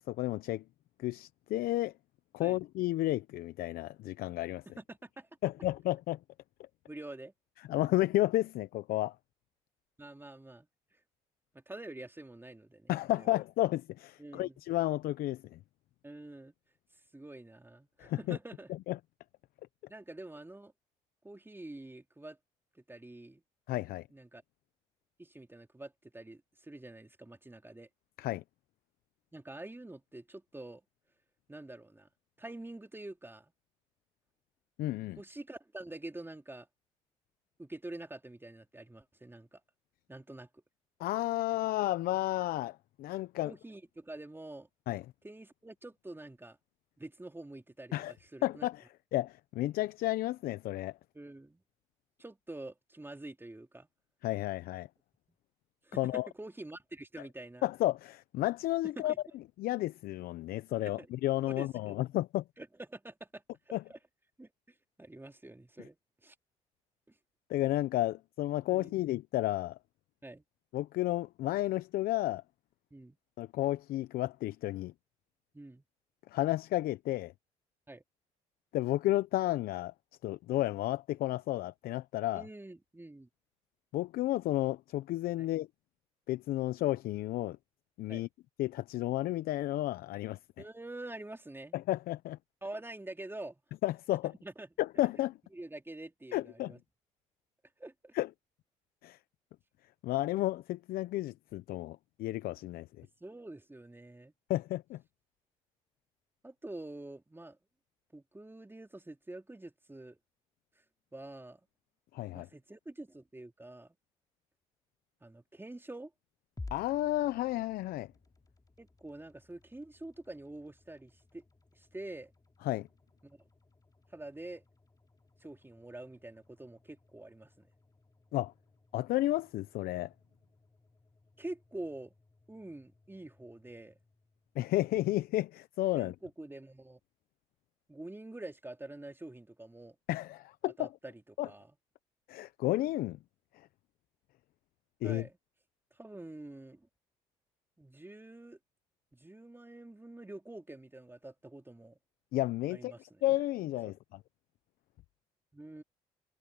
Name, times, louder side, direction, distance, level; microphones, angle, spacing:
voice 1, 0.1-0.6 1.0-1.9 2.3-4.6 5.4-6.2 7.7-9.1 12.9-15.6 18.0-18.4 18.9-19.0 23.7-24.0 28.2-28.4 34.8-35.2 41.0-43.5 44.9-45.0 47.9-48.1 48.4-48.8 49.1-50.9 54.2-54.9 56.0-56.3 57.6-59.1 59.6-62.4 63.7-63.8 67.5-69.8 70.7-72.4 73.4-74.9 76.3-77.3 78.7-79.9 80.2-82.5 83.9-85.7 86.3-87.6 88.0-88.3 88.6-90.4 91.7-92.4 93.8-94.3 94.8-95.4 96.3-96.7 98.2-98.3 99.0-99.2 100.0-103.1 104.5-105.0 112.1-112.5 116.7-118.1 122.6-122.9 128.3-128.5 128.9-130.1 134.6-136.1 140.1-140.9 141.4-141.5 142.3-143.2 145.0-145.2 152.3-154.0, left 16 dB, 70° left, 0.9 m, -32 dB
voice 2, 4.7-5.3 6.9-7.3 10.0-10.7 11.5-13.4 14.2-14.6 16.0-16.5 17.1-18.7 19.9-20.7 21.2-22.4 22.7-23.4 24.1-24.4 25.2-27.9 29.3-30.8 31.5-32.1 32.4-33.5 35.2-36.7 37.6-39.6 40.1-40.5 43.4-44.7 45.2-46.6 47.0-48.7 51.1-51.6 52.2-53.9 55.8-57.6 59.0-59.2 60.8-61.1 61.5-61.9 62.6-64.0 64.4-64.5 65.0-66.3 68.7-69.0 70.2-70.4 72.9-73.2 75.5-75.8 77.9-78.0 82.3-83.3 85.4-85.5 88.1-88.3 90.6-91.7 92.6-93.6 94.4-94.7 95.5-96.8 97.8-98.1 103.2-104.3 106.4-107.6 108.1-110.2 111.1-111.6 112.3-113.9 115.2-116.1 118.8-121.4 121.7-122.3 123.2-123.4 124.1-124.6 125.4-127.7 131.4-132.1 132.5-134.0 136.0-137.0 137.9-140.0 140.8-141.7 145.0-145.4 145.9-146.9 147.8-148.6 149.1-152.0 152.7-153.2 155.5-155.8, right 2 dB, 15° right, 4.2 m, -47 dB
sound 1, 116.6-134.8, left 3 dB, 25° left, 3.7 m, -57 dB
hypercardioid pair, 55°, 16 cm